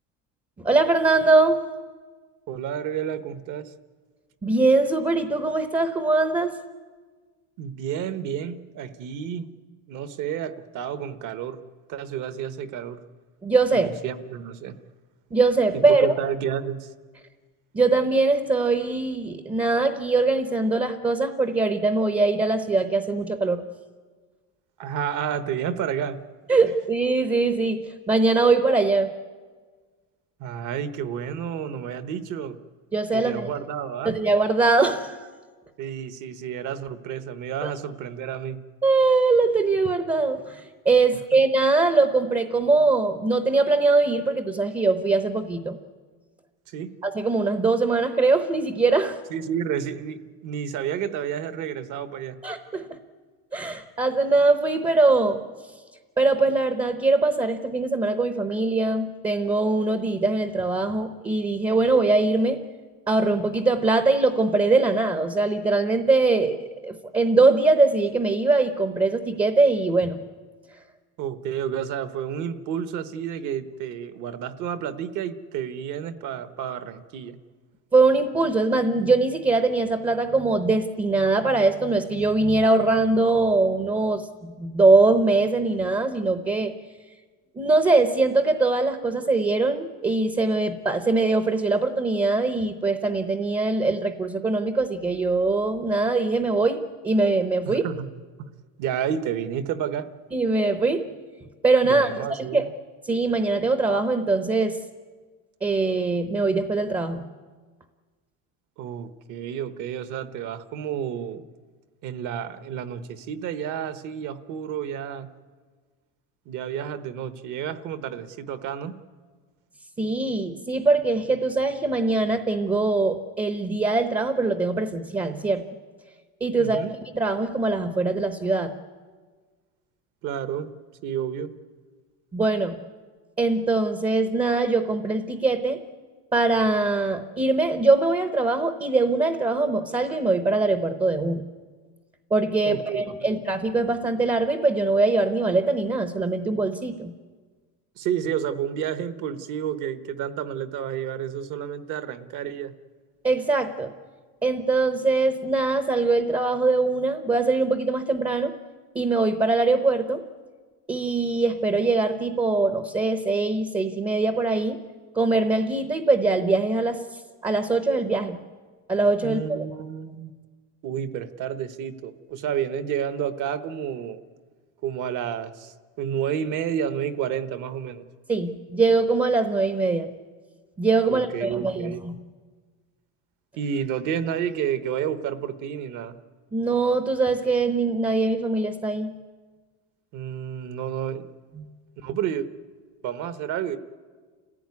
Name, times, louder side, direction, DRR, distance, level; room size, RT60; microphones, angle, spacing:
voice 1, 0.6-1.6 4.4-6.6 13.4-14.0 15.3-16.1 17.7-23.6 26.5-29.1 32.9-33.5 34.0-35.2 37.6-37.7 38.8-45.8 47.0-49.2 52.4-53.0 53.5-55.4 56.2-62.6 63.1-70.2 77.9-86.7 87.6-97.8 100.3-101.1 101.6-102.7 103.1-104.8 105.6-107.2 120.0-125.6 126.4-126.8 127.1-128.7 132.3-132.8 133.4-135.8 136.3-141.5 142.3-147.1 153.2-153.9 154.4-158.5 158.9-160.2 160.9-164.8 165.1-167.0 167.4-168.4 168.9-169.7 178.3-180.1 180.8-182.2 186.5-189.2 191.5-191.7, right 3 dB, 10° right, 9 dB, 0.8 m, -22 dB
voice 2, 2.5-3.7 7.6-9.5 9.9-11.6 11.9-13.0 13.7-14.7 15.7-16.9 24.8-26.2 30.4-32.6 33.1-34.2 35.8-38.6 46.7-46.9 49.3-52.4 71.2-77.4 97.7-98.1 98.4-98.5 98.8-100.1 101.8-102.6 108.8-111.4 112.0-115.3 116.5-118.9 126.6-126.9 130.2-130.7 131.0-131.5 142.6-143.4 148.0-152.7 169.2-170.3 170.8-174.2 174.8-178.1 181.1-182.0 183.6-186.2 190.1-191.3 192.0-192.5 193.0-193.8, right 9 dB, 50° right, 11 dB, 1.2 m, -30 dB
29.5 x 15.5 x 9.6 m, 1.5 s
cardioid pair, 165°, 40 cm